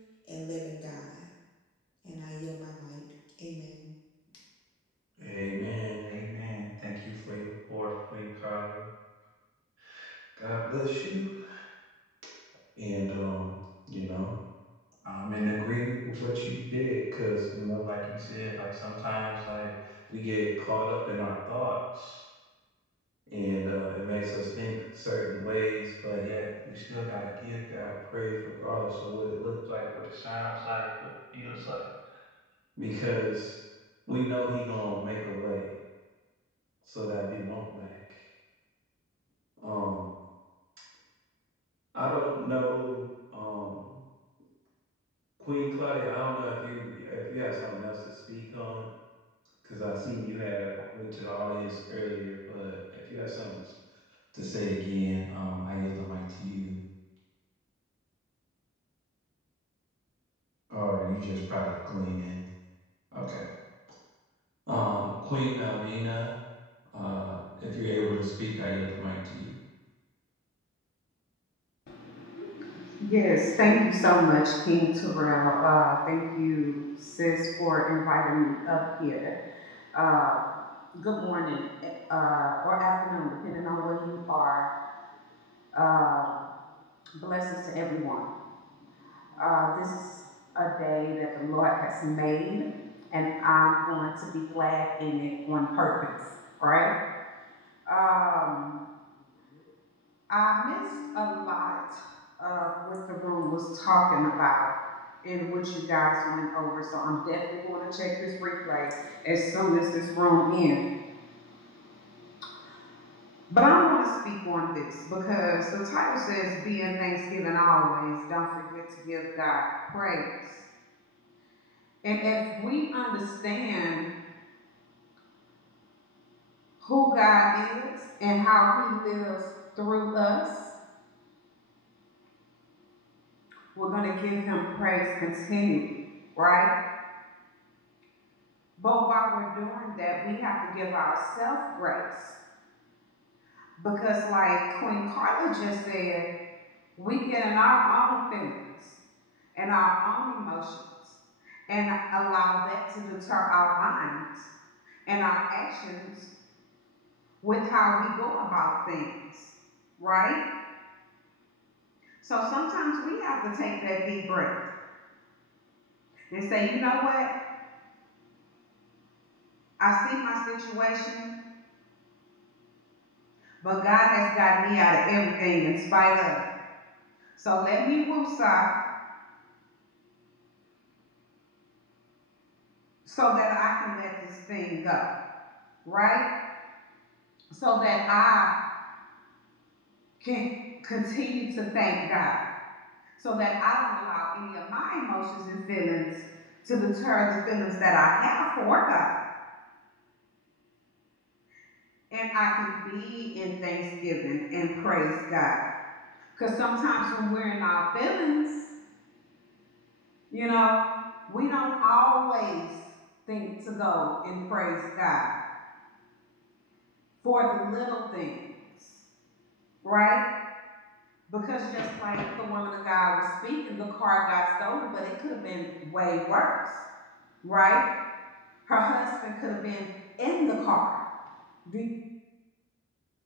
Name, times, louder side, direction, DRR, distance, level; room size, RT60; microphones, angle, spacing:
voice 1, 0.3-1.3 2.0-3.0 3.4-3.9, equal, 25° left, -6 dB, 0.8 m, -42 dB
voice 2, 5.2-8.9 9.8-11.7 12.8-13.5 13.9-14.4 15.0-22.2 23.3-32.2 32.8-33.6 34.1-35.7 36.9-38.2 39.6-40.1 41.9-43.1 43.3-44.0 45.4-48.9 49.6-53.6 54.3-56.8 60.7-62.4 63.1-63.5 64.7-66.4 66.9-69.6, equal, 80° right, -10 dB, 1.3 m, -33 dB
voice 3, 71.9-80.5 80.9-84.7 85.7-86.4 87.2-88.3 89.0-90.1 90.5-92.7 93.1-96.1 96.6-96.9 97.9-98.8 100.3-102.1 102.4-104.7 105.2-119.7 119.9-120.3 122.0-124.1 126.8-129.4 129.8-130.5 133.8-136.0 136.4-136.7 138.8-142.0 143.8-146.3 147.0-148.6 149.5-150.7 151.5-154.4 154.9-156.3 157.4-159.1 160.0-160.4 162.2-164.5 166.3-167.3 169.8-171.3 173.6-176.5 177.4-178.8 183.1-184.1 184.5-185.1 185.9-186.2 187.6-188.5 190.2-190.4 190.8-192.4 193.2-196.2 196.6-199.2 202.1-205.7 206.4-208.5 210.3-210.8 211.3-212.7 213.3-215.3 217.2-218.5 219.8-220.2 221.3-226.5 227.4-227.8 228.7-229.9 230.2-230.9 231.7-231.8, left 1 dB, 50° left, -4 dB, 0.4 m, -26 dB
2.7 x 2.5 x 3.4 m, 1.2 s
head